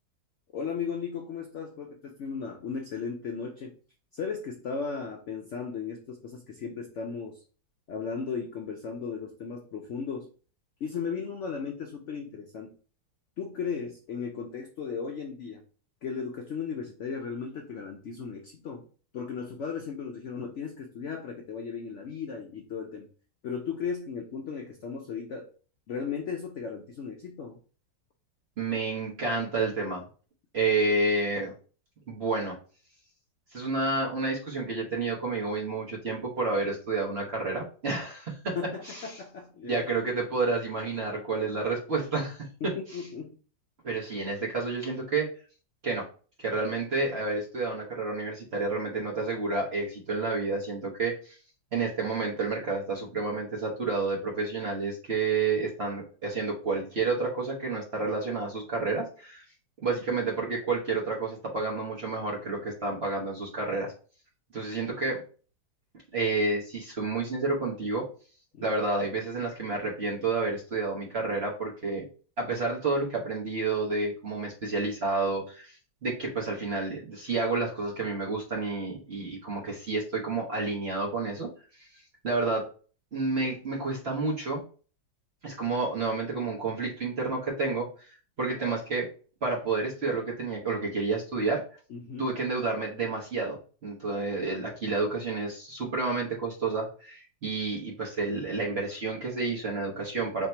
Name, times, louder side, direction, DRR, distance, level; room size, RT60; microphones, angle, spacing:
voice 1, 0.5-3.7 4.1-7.4 7.9-10.3 10.8-12.7 13.4-15.6 16.0-18.8 19.1-23.1 23.4-25.5 25.9-27.6 38.6-39.8 42.6-43.4 68.5-68.7 91.9-92.3, left 6 dB, 75° left, 3 dB, 0.6 m, -36 dB
voice 2, 28.6-30.0 30.5-31.5 32.1-32.6 33.5-38.6 38.9-39.0 39.6-42.7 43.8-45.3 45.8-46.1 46.4-51.3 51.7-59.4 59.8-63.9 64.5-65.2 66.1-68.1 68.6-72.0 72.4-75.8 76.0-81.5 82.2-82.7 83.1-84.6 85.4-87.9 88.4-89.1 89.4-91.6 92.2-100.5, right 3 dB, 45° right, -3 dB, 1.1 m, -30 dB
3.3 x 2.8 x 4.3 m, 0.39 s
omnidirectional pair, 1.9 m